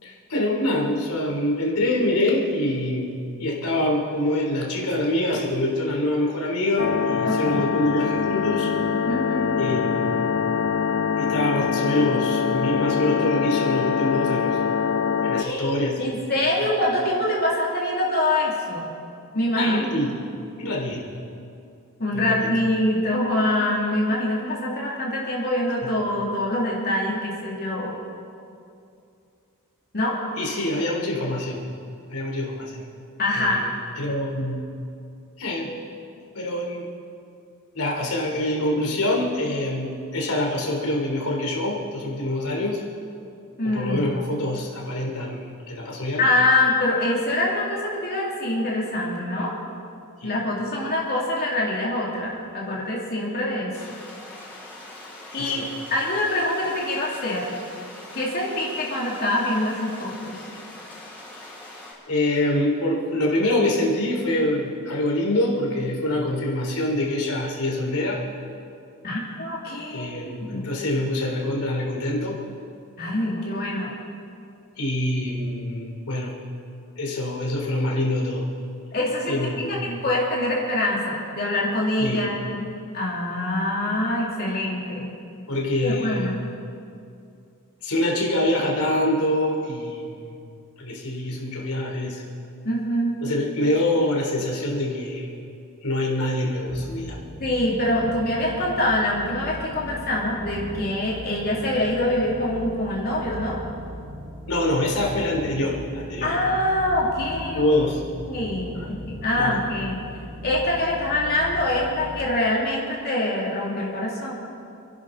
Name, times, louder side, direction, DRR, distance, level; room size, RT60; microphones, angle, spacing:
voice 1, 0.0-8.7 9.6-10.2 11.2-14.6 15.2-16.0 19.6-20.1 20.6-21.0 22.1-22.5 25.8-25.9 30.4-31.6 32.1-32.8 33.3-33.7 34.0-34.6 35.4-35.7 36.4-36.9 37.7-42.8 43.6-46.3 50.2-50.3 55.3-55.7 62.1-68.2 69.9-72.4 74.8-76.3 77.0-78.5 79.3-79.7 82.0-82.2 85.5-86.3 87.8-90.2 90.8-92.2 93.2-95.3 95.8-97.2 104.5-106.3 107.5-108.0 108.7-108.9 109.3-109.6, left 1 dB, 85° left, -1 dB, 3.6 m, -25 dB
sound 1, 6.8-15.4, left 6 dB, 65° left, 0.5 m, -24 dB
voice 2, 7.2-7.6 9.1-9.5 15.4-18.9 19.3-19.8 22.0-28.0 29.9-30.2 33.2-33.6 43.6-44.2 46.2-49.5 50.2-53.8 55.3-55.6 55.9-57.5 58.1-60.3 69.0-70.6 73.0-74.0 78.9-82.7 82.9-85.1 85.8-86.4 92.6-93.2 97.4-103.6 106.2-107.6 108.2-108.8 109.2-110.0 110.4-114.3, left 1 dB, 45° left, -4 dB, 2.6 m, -24 dB
sound 2, 53.7-61.9, left 1 dB, 10° left, 5.2 m, -42 dB
sound 3, 96.7-112.3, equal, 55° right, 1.5 m, -39 dB
29.0 x 11.5 x 4.0 m, 2.5 s
head